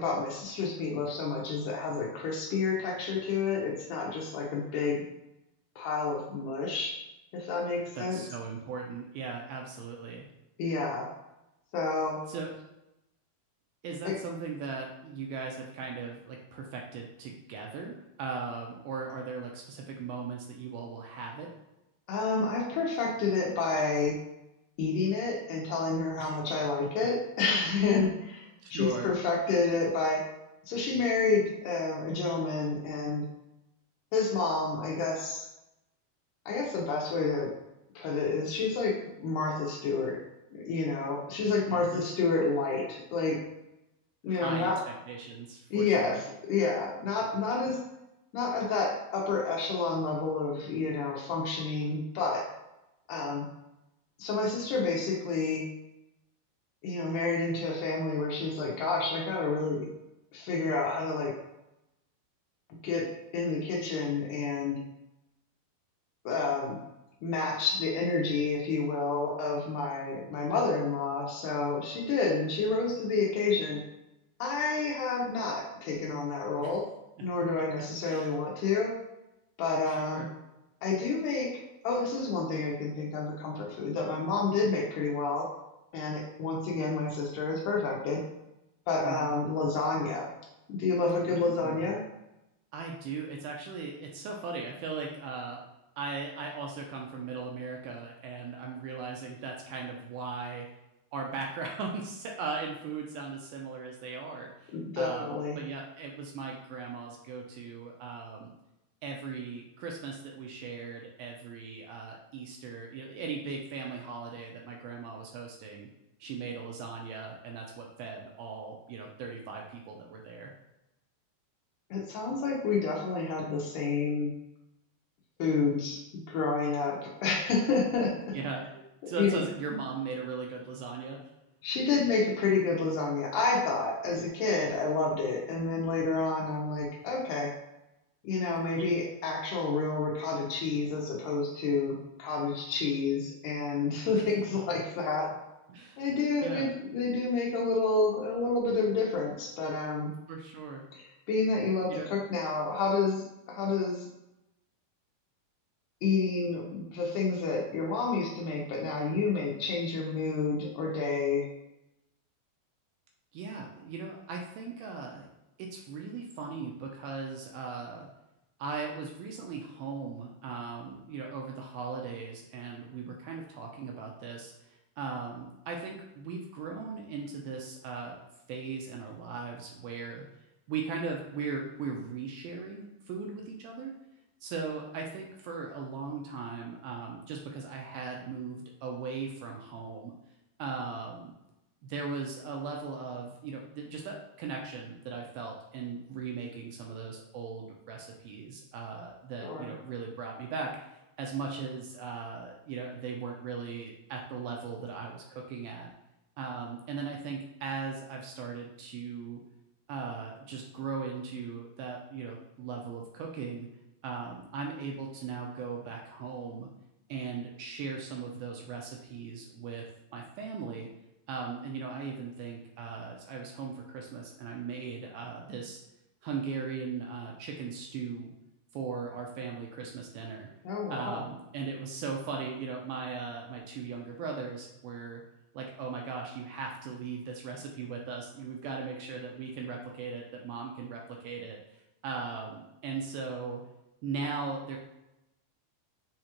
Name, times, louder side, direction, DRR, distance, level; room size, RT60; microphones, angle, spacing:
voice 1, 0.0-5.0 5.8-7.1 7.3-8.2 10.6-11.1 11.7-12.2 14.0-14.1 22.1-24.2 24.8-30.2 30.6-33.2 34.1-35.5 36.5-37.5 38.0-40.2 40.5-43.4 44.2-44.8 45.7-47.8 48.3-52.5 53.1-53.5 54.2-55.7 56.8-59.9 60.3-61.3 62.8-64.8 66.3-66.8 67.2-73.8 74.4-76.9 77.2-78.9 79.6-80.2 80.8-81.5 81.8-85.5 85.9-88.2 88.9-90.3 90.7-92.0 104.7-105.6 121.9-124.3 125.4-128.1 129.2-129.4 131.6-137.5 138.2-141.9 142.2-145.3 146.0-150.1 151.3-154.1 156.0-161.5 199.4-199.7 230.6-231.2, left 4 dB, 80° left, -2 dB, 1.8 m, -29 dB
voice 2, 8.0-10.3 12.3-12.6 13.8-21.5 26.2-26.4 26.8-26.9 28.6-29.1 41.7-42.0 44.3-46.2 76.6-76.7 78.0-78.3 79.8-80.3 89.0-89.3 91.3-92.0 92.7-95.7 96.0-100.7 101.1-108.5 109.0-115.9 116.2-120.5 128.3-131.2 138.7-138.8 144.1-144.2 145.7-146.0 146.4-146.7 150.3-150.8 151.9-152.1 163.3-165.3 165.6-168.1 168.6-178.2 178.5-180.2 180.7-183.9 184.4-190.1 190.6-191.3 191.8-205.9 206.4-209.4 209.9-213.7 214.0-216.7 217.1-219.9 220.1-220.9 221.3-225.8 226.2-228.3 228.7-230.5 230.9-235.2 235.5-241.6 242.0-243.6 244.0-244.8, right 5 dB, 80° right, 1 dB, 2.3 m, -38 dB
6.4 x 2.4 x 2.9 m, 0.89 s
omnidirectional pair, 4.5 m